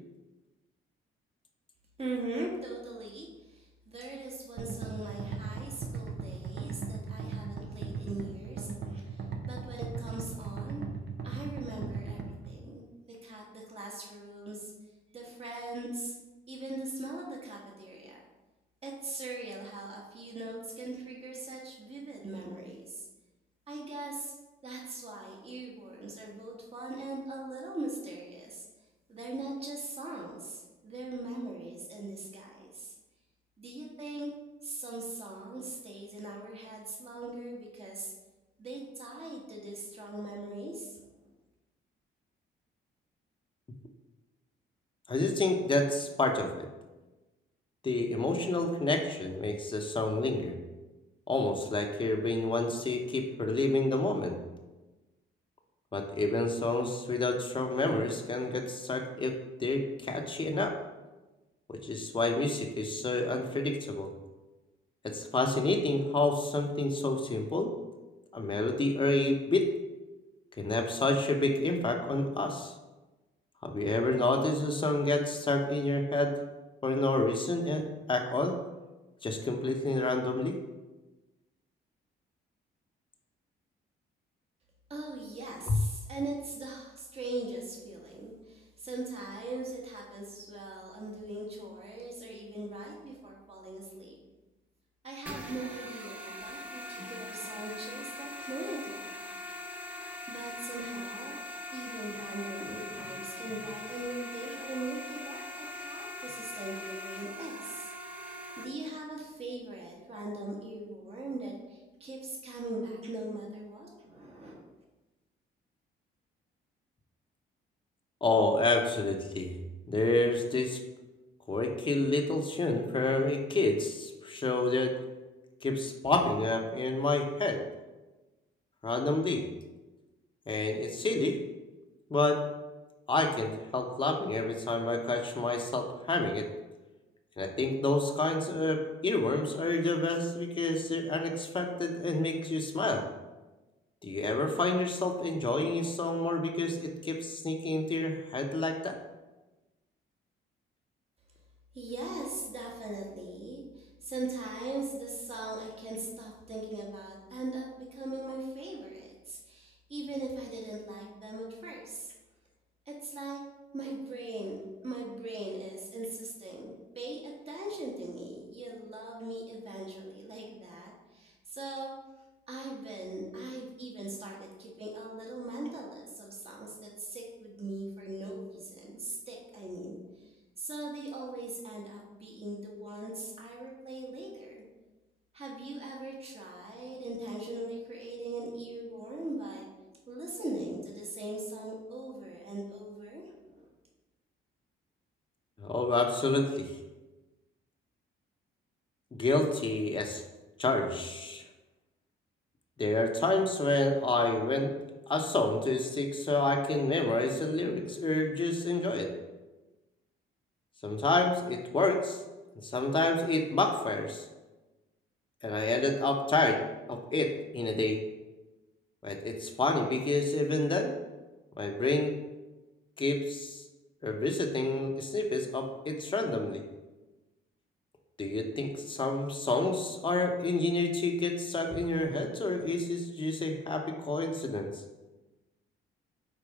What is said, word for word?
Mm-hmm. Totally. There is one song my high school days that I haven't played in years, but when it comes on, I remember everything. The ca- the classrooms, the friends, even the smell of the cafeteria. It's surreal how a few notes can trigger such vivid memories. I guess that's why earworms are both fun and a little mysterious. They're not just songs, they're memories in disguise. Do you think some songs stays in our heads longer because they tied to these strong memories? I just think that's part of it. The emotional connection makes the song linger, almost like your brain wants to keep reliving the moment. But even songs without strong memories can get stuck if they're catchy enough, which is why music is so unpredictable. It's fascinating how something so simple, a melody or a beat, can have such a big impact on us. Have you ever noticed a song gets stuck in your head for no reason at at all? Just completely randomly? Oh, yes, and it's the strangest feeling. Sometimes it happens while I'm doing chores or even right before falling asleep. I have no idea why that particular song chose that moment to play. But somehow, even random vibes can brighten your day or make you laugh at how persistent your brain is. Do you have a favorite random earworm that keeps coming back no matter what? Oh, absolutely. There's this quirky little tune from a kids show that keeps popping up in my head randomly. And it's silly, but I can't help laughing every time I catch myself humming it. And I think those kinds of earworms are the best because they're unexpected and makes you smile. Do you ever find yourself enjoying a song more because it keeps sneaking into your head like that? Yes, definitely. Sometimes the song I can't stop thinking about end up becoming my favorites, even if I didn't like them at first. It's like my brain, my brain is insisting, pay attention to me. You'll love me eventually, like that. So, I've been, I've even started keeping a little mental list of songs that stick with me for no reason. Stick, I mean. So they always end up being the ones I replay later. Have you ever tried intentionally creating an earworm by listening to the same song over and over? Oh, absolutely. Guilty as charged. There are times when I want a song to stick so I can memorize the lyrics or just enjoy it. Sometimes it works, and sometimes it backfires, and I ended up tired of it in a day. But it's funny because even then, my brain keeps revisiting snippets of it randomly. Do you think some songs are engineered to get stuck in your head, or is it just a happy coincidence?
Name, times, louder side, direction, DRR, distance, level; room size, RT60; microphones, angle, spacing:
voice 1, 2.0-10.8 11.2-12.8 13.1-14.7 15.1-16.2 16.5-18.2 18.8-23.1 23.7-24.3 24.6-28.7 29.1-32.9 33.6-34.3 34.6-38.1 38.6-41.0 84.9-94.2 95.0-99.3 100.3-101.4 101.7-114.6 151.7-162.1 162.9-163.4 163.7-171.9 172.5-184.6 185.3-189.7 190.1-193.7, right 2 dB, 30° right, -1 dB, 1.4 m, -41 dB
sound 1, 4.6-12.5, right 5 dB, 60° right, 0.9 m, -37 dB
voice 2, 45.1-46.7 47.8-50.5 51.3-54.4 55.9-59.3 59.6-60.7 61.7-64.1 65.0-67.7 68.3-69.7 70.6-72.7 73.6-76.3 76.8-78.6 79.2-80.6 85.7-85.8 118.2-119.6 119.9-120.8 121.5-124.9 125.6-127.6 128.8-129.4 130.5-131.4 132.1-132.4 133.1-136.5 137.4-143.0 144.0-148.9 195.6-196.7 199.1-200.2 200.6-201.4 202.8-204.7 205.1-209.1 210.8-212.2 212.6-214.2 215.4-216.6 216.9-218.0 219.0-220.9 221.6-222.1 223.0-223.6 224.0-226.6 228.2-234.7, left 2 dB, 25° left, 4 dB, 0.9 m, -29 dB
sound 2, 95.3-108.6, left 1 dB, 5° right, 0.7 m, -42 dB
5.1 x 4.2 x 4.8 m, 1.1 s
cardioid pair, 90°, 20 cm